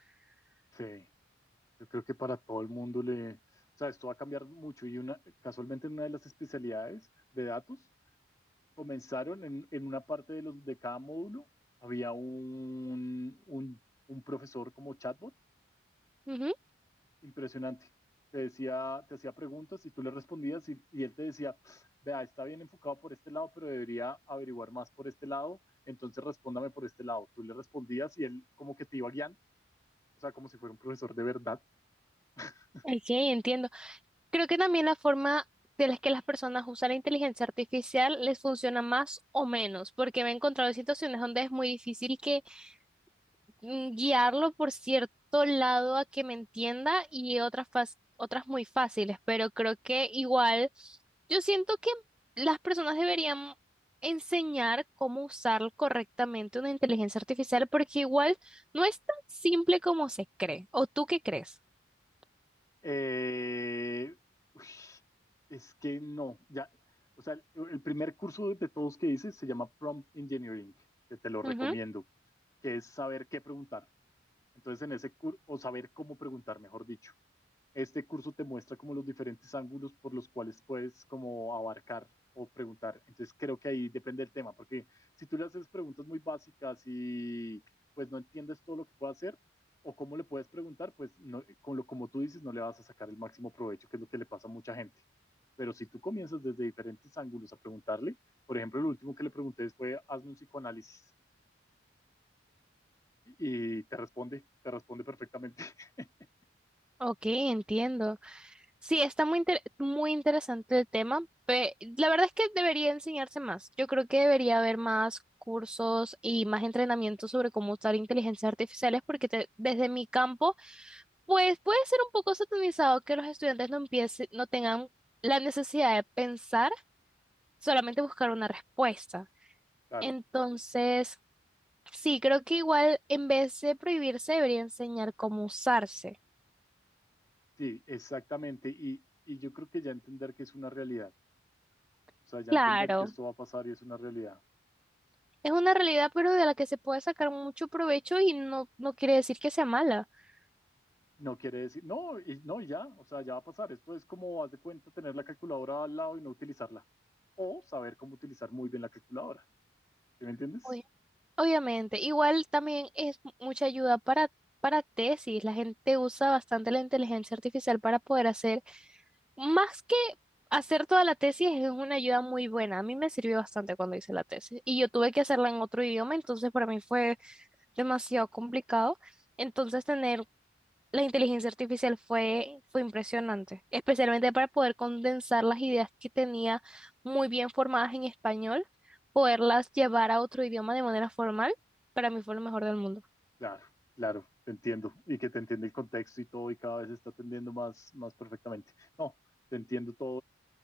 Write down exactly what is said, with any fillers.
Sí, yo creo que para todo el mundo le, o sea, esto va a cambiar mucho y una, casualmente en una de las especialidades de datos comenzaron en, en una parte de, los, de cada módulo, había un, un, un profesor como chatbot, Ujú. impresionante. Te decía, te hacía preguntas y tú le respondías y, y él te decía, vea, está bien enfocado por este lado, pero debería averiguar más por este lado, entonces respóndame por este lado. Tú le respondías y él como que te iba guiando, o sea, como si fuera un profesor de verdad. Ok, entiendo. Creo que también la forma de las que las personas usan la inteligencia artificial les funciona más o menos, porque me he encontrado en situaciones donde es muy difícil que mm, guiarlo por cierto lado a que me entienda y otras, fas- otras muy fáciles, pero creo que igual yo siento que las personas deberían enseñar cómo usar correctamente una inteligencia artificial porque igual no es tan simple como se cree. ¿O tú qué crees? Eh, uy, es que no, ya, o sea, el, el primer curso de, de todos que hice se llama Prompt Engineering, que te lo Ujú. recomiendo, que es saber qué preguntar. Entonces, en ese curso, o saber cómo preguntar, mejor dicho. Este curso te muestra como los diferentes ángulos por los cuales puedes como abarcar o preguntar. Entonces, creo que ahí depende del tema, porque si tú le haces preguntas muy básicas y pues no entiendes todo lo que puede hacer o cómo le puedes preguntar, pues no, con lo, como tú dices, no le vas a sacar el máximo provecho, que es lo que le pasa a mucha gente. Pero si tú comienzas desde diferentes ángulos a preguntarle, por ejemplo, lo último que le pregunté fue, hazme un psicoanálisis y te responde, te responde perfectamente. Ok, entiendo. Sí, está muy, inter- muy interesante el tema. Pe- la verdad es que debería enseñarse más. Yo creo que debería haber más cursos y más entrenamiento sobre cómo usar inteligencias artificiales porque te- desde mi campo, pues puede ser un poco satanizado que los estudiantes no empiecen, no tengan la necesidad de pensar, solamente buscar una respuesta. Claro. Entonces, sí, creo que igual en vez de prohibirse, debería enseñar cómo usarse. Sí, exactamente. Y, y yo creo que ya entender que es una realidad. O sea, ya entender que Claro. esto va a pasar y es una realidad. Es una realidad, pero de la que se puede sacar mucho provecho y no, no quiere decir que sea mala. No quiere decir, no, y no, y ya, o sea, ya va a pasar. Esto es como, haz de cuenta, tener la calculadora al lado y no utilizarla. O saber cómo utilizar muy bien la calculadora. ¿Sí me entiendes? Obvio. Obviamente, igual también es mucha ayuda para, para tesis. La gente usa bastante la inteligencia artificial para poder hacer, más que hacer toda la tesis, es una ayuda muy buena. A mí me sirvió bastante cuando hice la tesis y yo tuve que hacerla en otro idioma, entonces para mí fue demasiado complicado. Entonces tener la inteligencia artificial fue, fue impresionante, especialmente para poder condensar las ideas que tenía muy bien formadas en español, poderlas llevar a otro idioma de manera formal, para mí fue lo mejor del mundo. Claro, claro, te entiendo. Y que te entiende el contexto y todo y cada vez está atendiendo más, más perfectamente. No, te entiendo todo.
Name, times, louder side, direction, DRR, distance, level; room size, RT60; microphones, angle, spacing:
voice 1, 0.7-1.1 1.9-3.4 3.8-7.1 7.3-7.8 8.8-11.4 11.8-13.8 14.1-15.3 17.2-17.9 18.3-25.6 25.9-29.4 30.2-31.6 32.4-32.8 62.8-64.2 64.5-65.0 65.5-66.7 67.2-70.7 71.1-72.0 72.6-73.8 74.7-77.1 77.7-82.1 82.4-84.9 85.2-87.6 88.0-89.4 89.8-94.9 95.6-98.2 98.5-101.0 103.3-106.1 129.9-130.1 137.6-139.0 139.3-141.1 142.3-142.9 143.2-144.4 151.2-156.8 157.4-159.4 160.2-160.7 193.4-193.7 194.0-199.1 199.5-200.2, left 1 dB, 20° left, 2.1 m, -39 dB
voice 2, 32.8-34.0 34.3-35.4 35.8-42.8 43.6-45.1 45.3-47.9 48.2-51.0 51.3-52.0 52.4-53.5 54.0-61.6 71.4-71.8 107.0-115.2 115.5-121.0 121.3-124.9 125.2-126.8 127.6-129.2 130.0-131.2 131.9-136.1 142.5-143.1 145.4-150.0 160.6-160.8 161.4-164.3 164.6-169.0 169.4-170.1 170.5-177.5 177.8-180.2 180.9-185.9 186.2-188.6 189.2-191.6 192.0-193.0, right 1 dB, 5° right, 0.4 m, -29 dB
open air
head